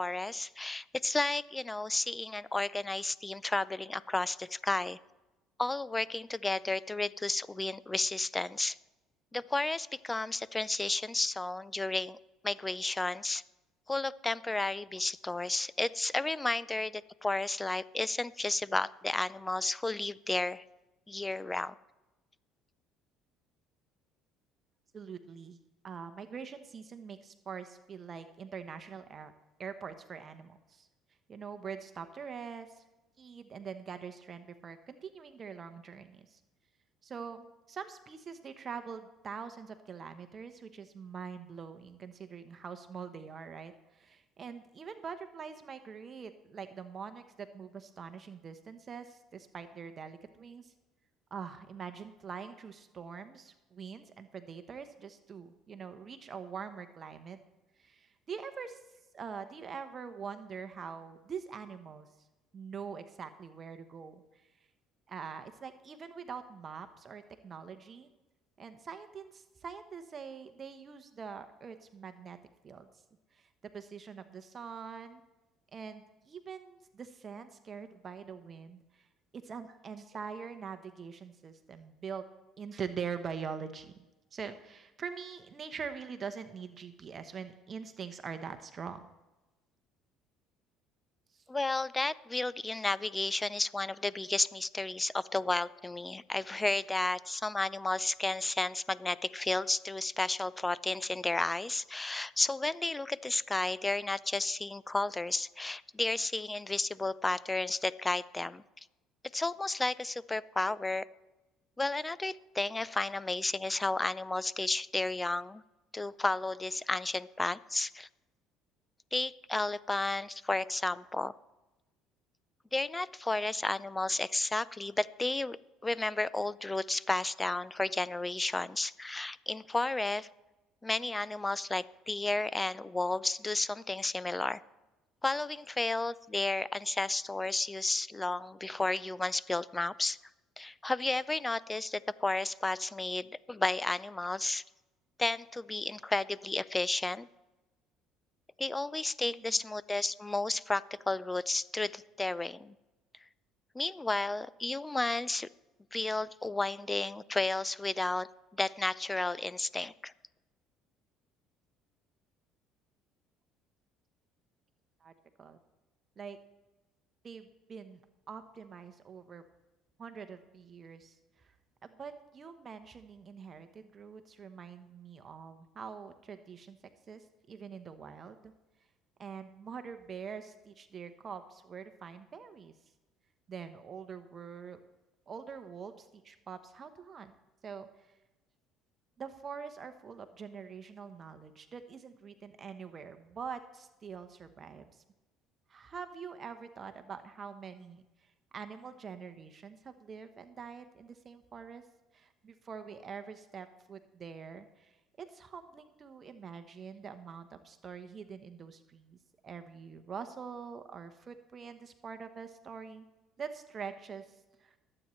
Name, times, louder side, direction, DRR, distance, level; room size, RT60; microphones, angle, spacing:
voice 1, 0.0-5.0 5.6-8.8 9.3-12.2 12.4-13.4 13.9-20.6 21.1-21.7 91.5-108.6 109.3-111.0 111.8-115.6 115.9-118.1 119.1-121.3 122.7-125.6 125.8-130.3 130.8-134.6 135.2-140.2 140.6-144.6 145.2-147.3 148.6-152.7 153.7-155.5 155.9-158.3 158.6-160.1, left 2 dB, 15° left, 18 dB, 0.5 m, -32 dB
voice 2, 24.9-25.6 25.8-29.3 29.6-30.9 31.3-32.8 33.2-36.4 37.0-50.7 51.3-57.4 57.8-58.8 59.1-62.1 62.5-64.5 65.1-68.1 68.6-72.4 72.6-72.9 73.3-75.2 75.7-79.1 79.3-82.3 82.6-83.9 84.3-89.2 91.3-91.4 149.2-149.6 165.0-165.1 165.4-165.6 166.2-166.4 167.2-168.0 168.3-169.4 170.0-171.5 171.8-176.8 177.1-178.5 179.2-182.7 183.5-184.8 185.3-187.3 187.6-188.1 189.2-195.0 195.7-198.0 198.5-201.8 202.1-213.1 213.4-214.3 214.6-214.8, right 6 dB, 40° right, 9 dB, 0.9 m, -44 dB
23.0 x 8.8 x 3.2 m, 1.0 s
supercardioid pair, 80°, 0 cm